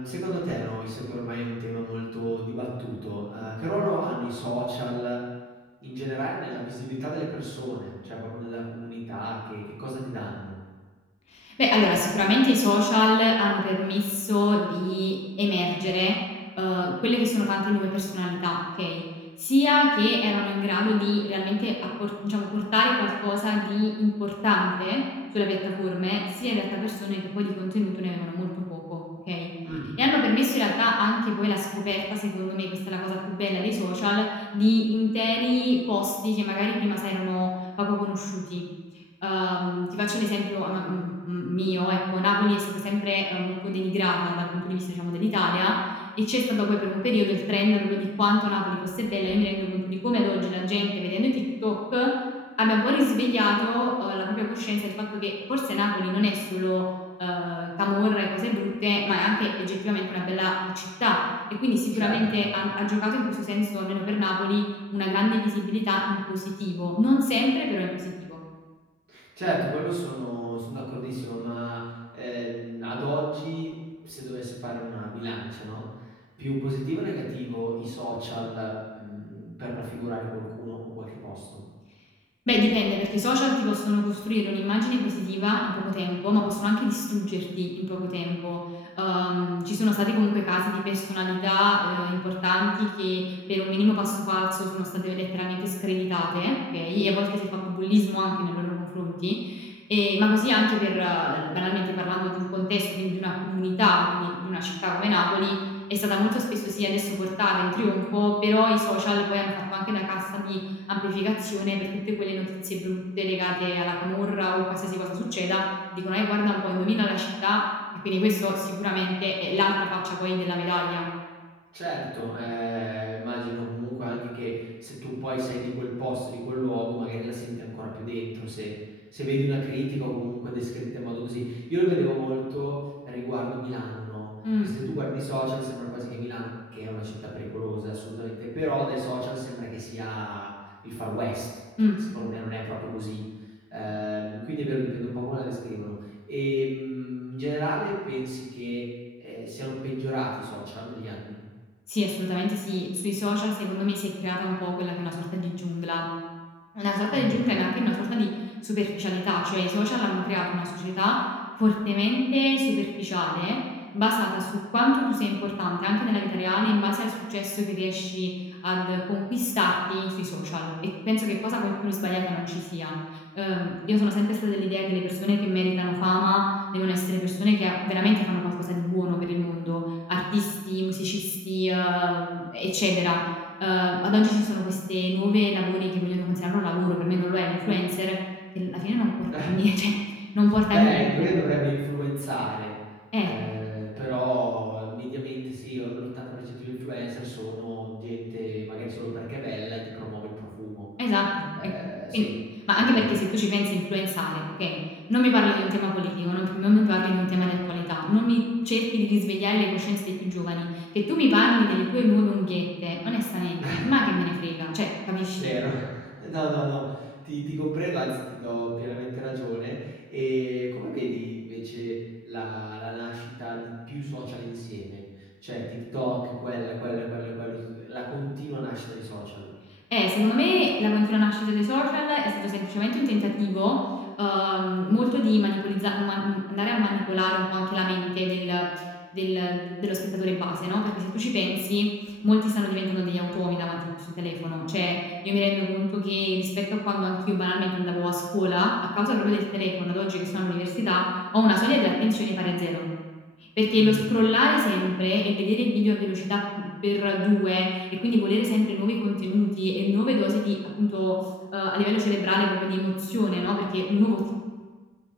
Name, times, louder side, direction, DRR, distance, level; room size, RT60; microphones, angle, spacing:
voice 1, 0.0-5.2 5.8-10.5 29.6-29.9 61.9-62.5 69.1-71.8 72.1-73.7 74.0-75.8 76.4-81.6 121.7-128.7 129.1-132.8 133.0-134.3 134.6-140.5 140.8-141.5 142.1-143.2 143.7-145.9 146.3-148.8 149.2-151.4 157.1-157.3 189.3-189.5 190.7-192.7 193.2-200.9 201.5-202.3 202.8-203.0 213.6-213.9 215.4-221.9 222.2-225.0 225.4-229.5 253.7-254.0, right 1 dB, 60° right, -8 dB, 1.0 m, -31 dB
voice 2, 11.3-16.2 16.6-19.0 19.4-21.7 22.0-25.0 25.3-29.5 30.0-37.5 37.8-38.6 39.2-51.3 51.6-52.1 52.6-56.8 57.2-61.2 61.6-64.6 64.9-68.4 82.5-88.6 89.0-105.6 105.9-110.6 110.9-115.6 115.9-117.6 118.0-121.1 134.4-134.7 141.8-142.0 151.9-156.1 156.7-158.3 158.6-161.2 161.6-163.6 163.9-170.7 171.1-172.9 173.3-176.4 176.7-179.8 180.1-183.2 183.6-188.2 188.5-191.1 193.1-193.3 201.0-201.7 202.1-202.2 202.7-204.8 205.1-215.6 229.9-233.8 234.2-238.7 239.1-251.0 251.3-252.8 253.6-261.2 261.5-264.2, left 2 dB, 35° left, -1 dB, 0.4 m, -25 dB
4.1 x 2.1 x 2.6 m, 1.4 s
head